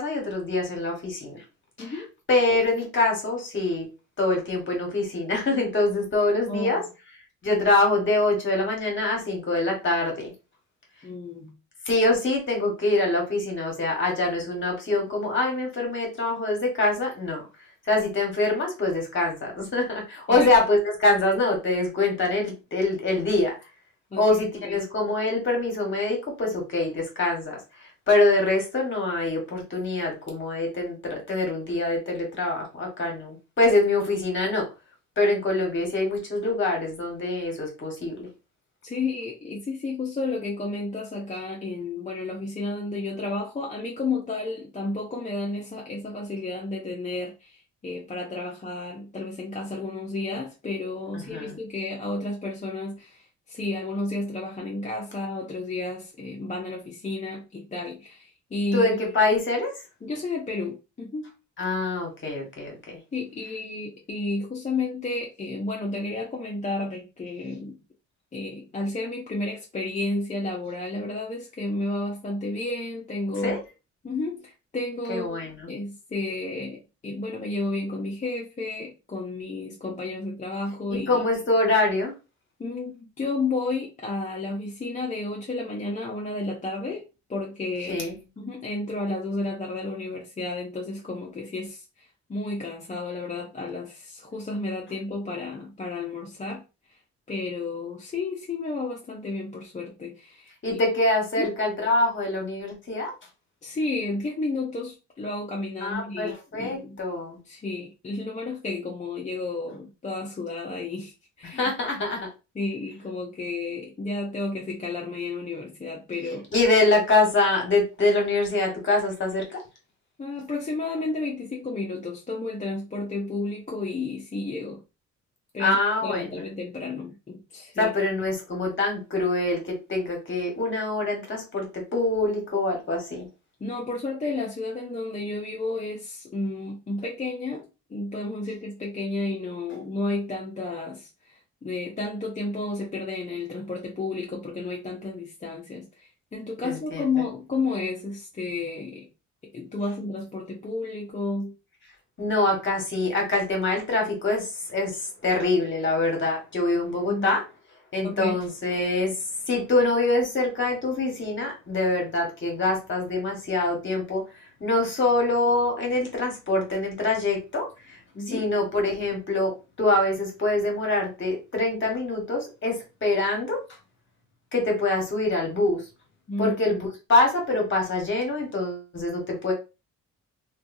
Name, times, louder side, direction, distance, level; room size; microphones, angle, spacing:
voice 1, 0.0-1.4 1.8-1.9 2.3-3.9 4.2-6.8 7.4-10.3 11.8-17.4 17.9-23.5 24.2-34.7 35.2-38.3 51.1-51.6 58.7-59.7 61.6-63.0 73.4-73.6 75.1-75.7 81.1-82.1 87.9-88.1 100.6-103.1 105.8-107.4 111.6-112.3 116.5-119.6 125.6-126.3 127.8-133.3 146.6-147.1 152.2-157.4 157.9-159.1 159.5-164.2 164.6-168.0 168.3-169.5 169.8-173.6 174.5-175.8 176.4-179.5, left 2 dB, 40° left, 1.3 m, -24 dB
voice 2, 6.5-6.9 11.0-11.6 20.3-20.5 24.1-24.8 38.8-59.0 60.0-61.3 63.1-67.8 68.3-73.6 74.0-81.2 82.6-87.0 87.3-88.0 88.4-96.6 96.9-97.0 97.3-100.8 101.4-101.5 103.6-107.0 107.4-111.7 112.5-116.5 120.2-124.8 125.5-127.9 133.6-149.1 149.5-151.5 157.1-157.3 158.0-158.3 168.1-168.5 176.3-176.8, left 3 dB, 25° left, 0.6 m, -32 dB
2.6 x 2.3 x 2.6 m
cardioid pair, 90°, 30 cm